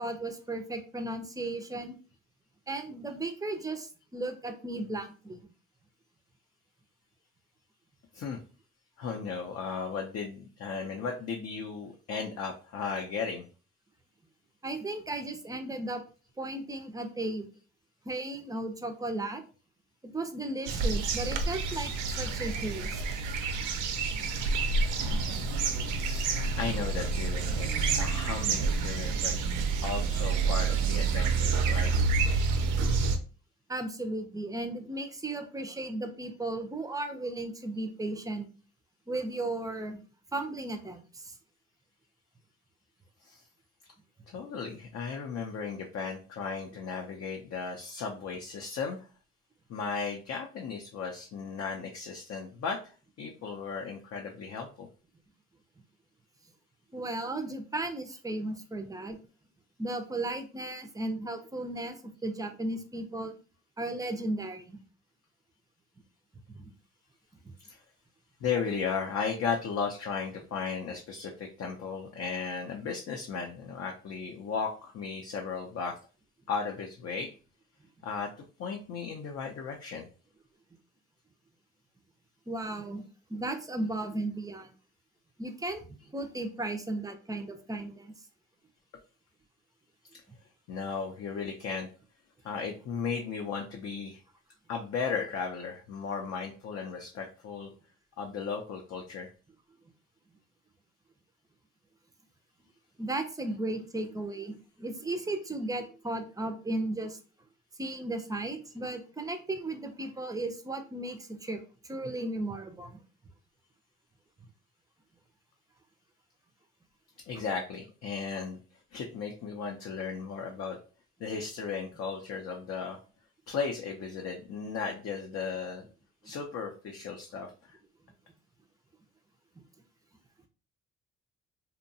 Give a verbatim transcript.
thought was perfect pronunciation, and the baker just looked at me blankly. Hmm. Oh no. Uh, what did I mean? What did you end up uh, getting? I think I just ended up pointing at a pain of chocolate. It was delicious, but it felt like such a waste. I know that feeling. It's a humbling experience, but also part of the adventure, right? Absolutely, and it makes you appreciate the people who are willing to be patient with your fumbling attempts. Totally. I remember in Japan trying to navigate the subway system. My Japanese was non existent, but people were incredibly helpful. Well, Japan is famous for that. The politeness and helpfulness of the Japanese people are legendary. They really are. I got lost trying to find a specific temple, and a businessman you know, actually walked me several blocks out of his way uh, to point me in the right direction. Wow, that's above and beyond. You can't put a price on that kind of kindness. No, you really can't. Uh, it made me want to be a better traveler, more mindful and respectful of the local culture. That's a great takeaway. It's easy to get caught up in just seeing the sights, but connecting with the people is what makes a trip truly memorable. Exactly. And it makes me want to learn more about the history and cultures of the place I visited, not just the superficial stuff.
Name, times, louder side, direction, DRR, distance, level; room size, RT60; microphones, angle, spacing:
voice 1, 0.0-2.0 2.7-5.4 14.6-16.0 16.4-17.5 18.1-19.4 20.0-23.0 33.7-38.5 39.1-40.0 40.3-41.4 56.9-59.2 59.8-61.9 62.2-63.4 63.8-64.8 66.5-66.7 82.5-83.0 83.3-84.7 85.4-88.1 103.0-107.2 107.8-113.0, right 2 dB, 10° right, 7 dB, 0.4 m, -35 dB
voice 2, 9.0-13.5 26.0-29.3 29.8-31.9 43.2-43.4 44.3-49.0 49.7-54.9 67.7-67.8 68.4-75.9 76.5-77.3 78.0-78.3 78.6-80.1 90.1-90.2 90.7-91.9 92.4-94.2 94.7-97.7 98.2-99.3 108.2-108.3 117.3-118.6 118.9-120.8 121.2-123.0 123.5-125.8 126.2-127.8, left 5 dB, 55° left, 1 dB, 0.5 m, -35 dB
sound 1, 20.7-33.2, right 4 dB, 85° right, 0.5 m, -28 dB
2.7 x 2.1 x 2.6 m, 0.37 s
cardioid pair, 90°, 30 cm